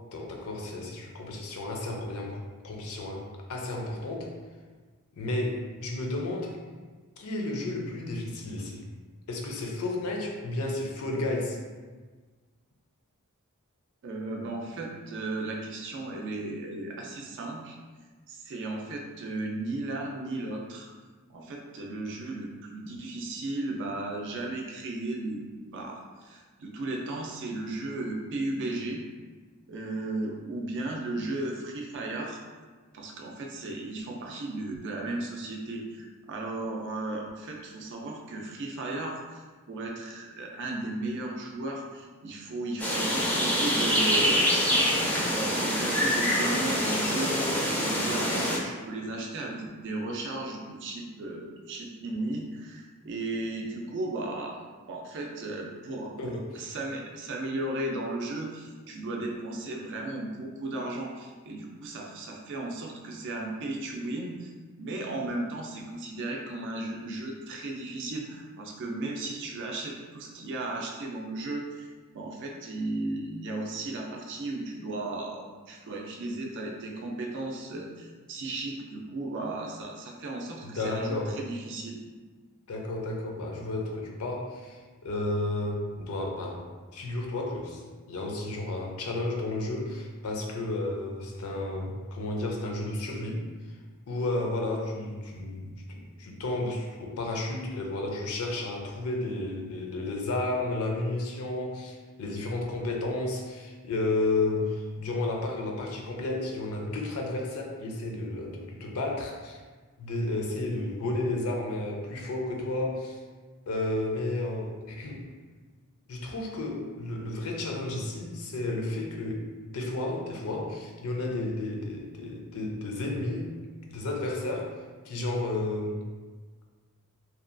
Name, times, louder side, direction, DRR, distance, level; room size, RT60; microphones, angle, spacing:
voice 1, 0.1-4.3 5.1-6.5 7.2-8.9 9.3-11.6 56.2-56.4 80.6-81.4 82.7-86.6 86.9-93.4 94.1-109.6 110.0-113.2 113.7-115.2 116.1-123.5 123.9-124.8 125.0-126.0, left 2 dB, 75° left, 0 dB, 0.5 m, -32 dB
voice 2, 14.0-17.8 18.3-20.9 21.3-29.0 29.7-32.4 32.9-54.6 54.9-64.5 64.8-71.9 72.1-82.0, right 2 dB, 55° right, 0 dB, 0.4 m, -35 dB
sound 1, 42.8-48.6, equal, 10° left, 0.4 m, -25 dB
2.8 x 2.2 x 2.5 m, 1.4 s
head